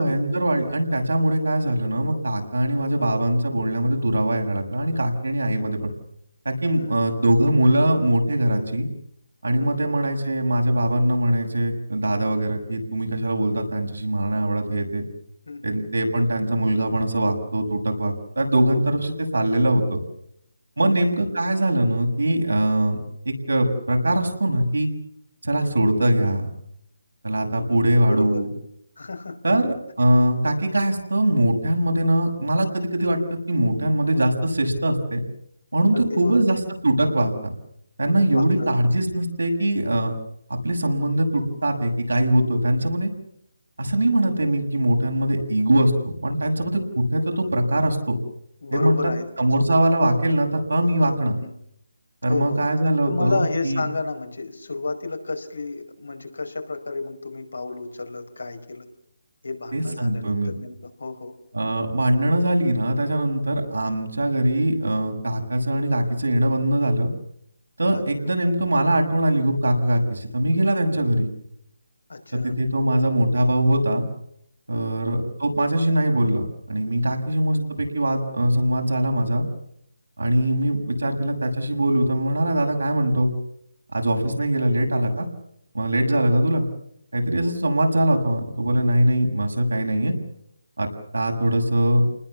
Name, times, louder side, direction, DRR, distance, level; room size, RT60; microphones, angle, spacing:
voice 1, 0.0-5.9 6.5-8.9 9.4-15.1 15.6-20.0 20.8-23.0 23.3-24.9 25.4-26.5 27.2-28.5 29.4-33.2 33.5-35.2 35.7-36.6 36.8-37.5 38.0-40.1 40.5-43.1 43.8-48.2 48.7-49.0 49.4-51.4 52.2-53.8 59.7-60.5 61.5-67.1 67.8-71.3 72.4-74.1 74.7-79.4 80.2-83.3 83.9-85.3 85.7-86.7 87.1-90.1 90.8-90.9 91.1-92.0, right 1 dB, 85° right, 2 dB, 6.9 m, -22 dB
voice 2, 9.6-10.0 15.5-15.8 20.8-21.0 27.6-28.5 29.0-29.4 36.1-36.5 38.3-38.7 48.6-49.2 51.2-51.5 52.2-52.6 53.0-58.8 59.4-61.3 61.6-61.9 67.9-68.0 72.1-72.5 74.7-75.0 77.5-77.8 80.9-81.0 84.6-84.7, left 3 dB, 85° left, 5 dB, 5.1 m, -31 dB
29.0 x 20.0 x 7.4 m, 0.73 s
figure-of-eight pair, 160°, 0 cm